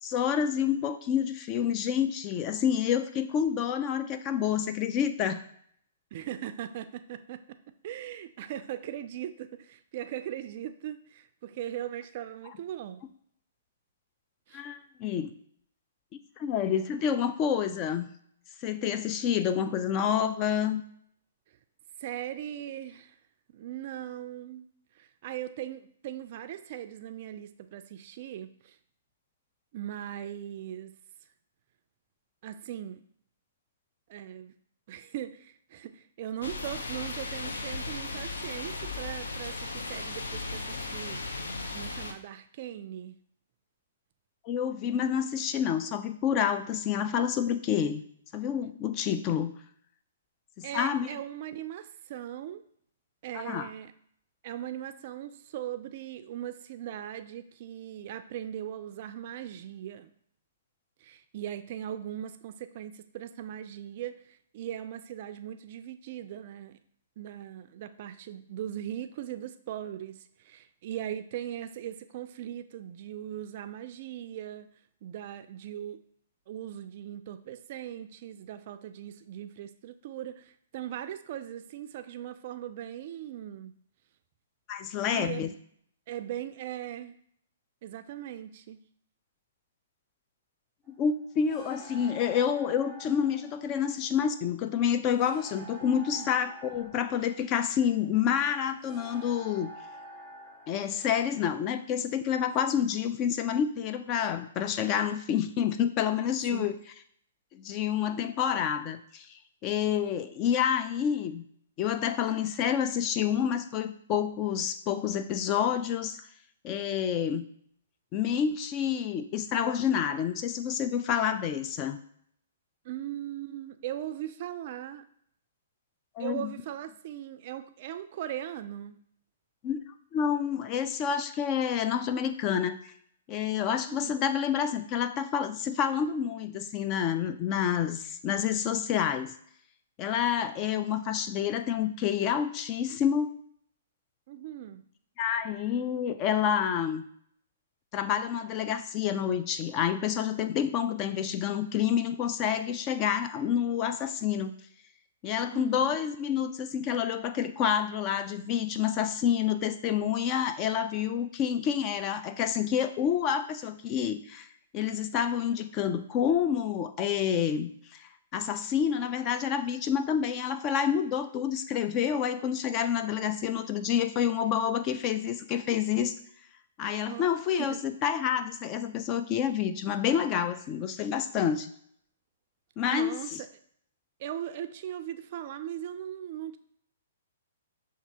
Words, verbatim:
horas e um pouquinho de filme. Gente, assim, eu fiquei com dó na hora que acabou, você acredita? Eu acredito, pior que eu acredito, porque realmente estava muito bom. E, e série, você tem alguma coisa? Você tem assistido alguma coisa nova? Série, não. Ah, eu tenho, tenho várias séries na minha lista para assistir, mas assim, é, eu não tô, não tô tendo tempo nem paciência pra, pra assistir série depois que assisti uma chamada Arcane. Eu vi, mas não assisti não, só vi por alto, assim. Ela fala sobre o quê? Só vi o, o título. Você É, é sabe? uma animação, Ah, é, é uma animação sobre uma cidade que aprendeu a usar magia. E aí tem algumas consequências para essa magia, e é uma cidade muito dividida, né? Da, da parte dos ricos e dos pobres. E aí tem essa- esse conflito de usar magia, da, de u- uso de entorpecentes, da falta de, de infraestrutura. Então, várias coisas assim, só que de uma forma bem. mais Que é, leve. é bem. É, exatamente. O fio, assim, é, eu, eu ultimamente eu tô querendo assistir mais filme, porque eu também tô igual a você, não tô com muito saco para poder ficar assim maratonando é, séries, não, né? Porque você tem que levar quase um dia, um fim de semana inteiro para para chegar no fim, pelo menos de, Sim. de uma temporada. É, e aí, eu até falando em série, eu assisti uma, mas foi poucos poucos episódios. É, Mente Extraordinária. Não sei se você viu falar dessa. Hum, eu ouvi falar. Eu ouvi falar assim. É um, é um coreano? Não, esse eu acho que é norte-americana. É, eu acho que você deve lembrar assim, porque ela está se falando muito assim na- nas, nas redes sociais. Ela é uma faxineira, tem um Q I altíssimo, Uhum. aí ela trabalha numa delegacia à noite. Aí o pessoal já tem um tempão que está investigando um crime e não consegue chegar no assassino. E ela, com dois minutos, assim, que ela olhou para aquele quadro lá de vítima, assassino, testemunha, ela viu quem, quem era. É que, assim, que o, a pessoa que eles estavam indicando como é, assassino, na verdade, era vítima também. Ela foi lá e mudou tudo, escreveu. Aí, quando chegaram na delegacia no outro dia, foi um oba-oba, quem fez isso, quem fez isso. Aí ela falou, não, Ó, fui eu, você tá errado, essa essa pessoa aqui é vítima. Bem legal, assim, gostei bastante. nossa, Mas eu, eu tinha ouvido falar, mas eu não, não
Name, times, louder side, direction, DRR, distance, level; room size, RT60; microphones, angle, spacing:
voice 1, 0.0-5.4 14.5-15.3 16.4-18.1 18.6-20.8 44.4-48.0 48.3-49.5 50.6-51.1 53.3-53.7 84.7-85.5 90.9-99.7 100.7-106.7 107.5-109.3 109.6-111.4 111.8-116.2 116.6-117.4 118.1-122.0 126.2-126.5 129.6-132.9 133.3-139.3 140.0-143.3 145.2-147.0 147.9-154.5 155.2-164.5 164.7-176.2 176.8-181.7 182.8-183.2, left 8 dB, 35° left, 10 dB, 0.3 m, -28 dB
voice 2, 6.1-7.6 7.8-13.0 14.5-14.6 22.0-23.2 23.5-24.7 24.9-28.8 29.7-31.0 32.4-33.0 34.1-34.5 34.9-41.2 41.7-43.1 50.6-52.6 53.2-53.9 54.4-60.1 61.0-66.8 67.2-74.7 75.0-76.0 76.5-83.7 85.1-85.6 86.1-87.2 87.8-88.8 96.2-96.3 106.5-106.7 122.8-125.0 126.2-129.0 133.8-134.1 144.3-144.8 155.5-156.0 177.1-177.8 182.9-183.5 184.2-186.6, right 11 dB, 50° right, 10 dB, 0.3 m, -39 dB
sound 1, 36.4-42.1, left 3 dB, 85° left, 0.5 m, -36 dB
sound 2, 90.9-102.6, right 1 dB, 15° right, 0.6 m, -49 dB
7.0 x 2.5 x 2.7 m, 0.66 s
hypercardioid pair, 130°, 0 cm